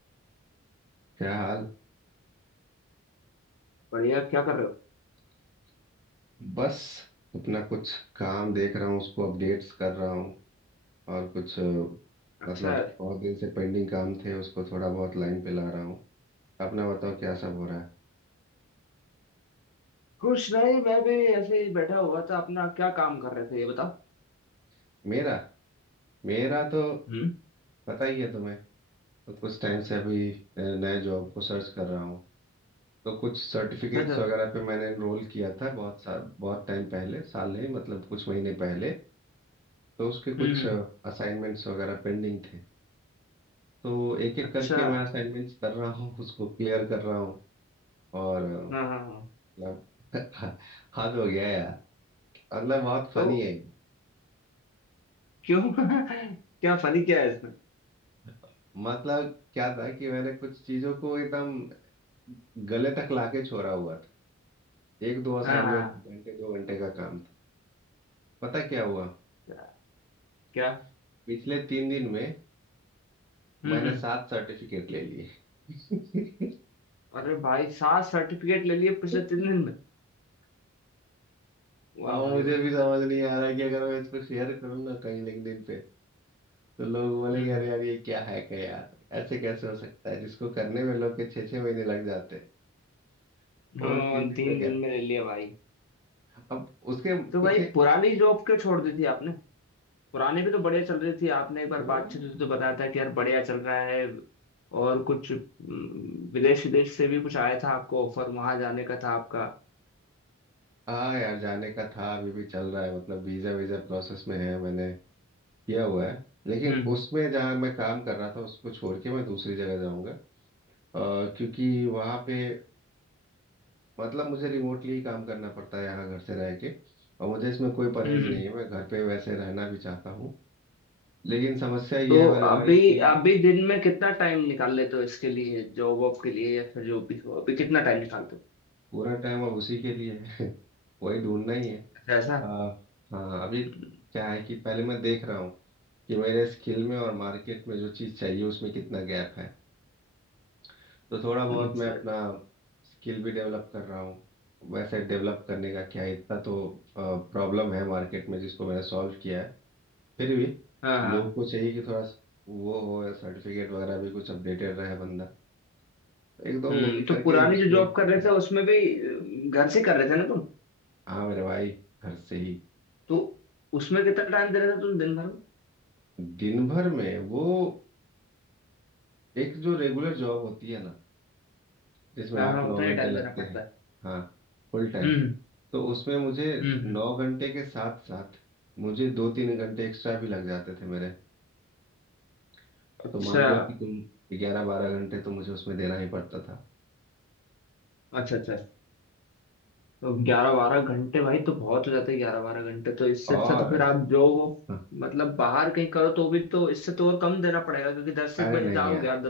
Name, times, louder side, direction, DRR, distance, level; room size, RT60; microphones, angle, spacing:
voice 1, 1.2-1.7 6.4-7.0 7.4-10.3 11.1-11.9 12.4-16.0 16.6-17.8 25.0-25.4 26.2-27.0 27.9-28.6 29.4-32.2 33.0-38.9 40.0-42.6 43.8-47.4 48.1-48.7 49.6-49.8 50.3-51.7 52.5-53.6 58.7-61.7 62.3-64.0 65.0-67.2 68.4-69.1 71.3-72.3 73.6-75.3 75.8-76.5 82.1-85.8 86.8-88.8 89.1-92.4 93.8-94.7 96.5-97.7 101.8-102.2 110.9-115.0 115.7-116.2 116.4-120.1 120.9-122.6 124.0-126.7 127.2-130.3 131.2-133.1 138.9-140.5 141.0-141.8 142.4-142.7 143.1-143.7 144.1-145.5 146.1-149.5 150.8-152.4 153.0-154.2 154.6-159.5 160.2-160.5 161.0-162.1 162.5-165.3 166.4-167.9 171.1-171.7 172.0-172.6 176.2-177.7 179.3-180.9 182.2-183.6 184.0-184.2 184.7-185.1 185.7-188.2 188.8-191.1 193.1-194.0 194.3-196.6 203.3-203.8 204.7-204.8 208.4-209.1, right 1 dB, 15° right, 0 dB, 0.4 m, -31 dB
voice 2, 3.9-4.7 12.4-12.9 20.2-23.9 27.1-27.3 33.9-34.2 40.4-40.7 44.7-44.9 48.7-49.2 53.2-53.4 55.4-56.3 56.6-57.5 65.4-65.9 70.5-70.8 73.6-74.0 77.1-79.7 82.0-82.5 87.3-87.6 93.7-95.5 97.3-99.4 100.1-104.2 104.7-109.5 116.6-116.9 128.0-128.4 132.1-138.2 142.1-142.4 151.5-152.0 160.8-161.2 166.7-170.4 173.1-173.3 173.7-175.4 182.3-183.6 185.0-185.3 186.6-186.9 193.2-193.7 198.1-198.6 200.0-204.5 204.9-209.2, left 4 dB, 75° left, 4 dB, 0.4 m, -25 dB
2.6 x 2.0 x 3.0 m, 0.33 s
head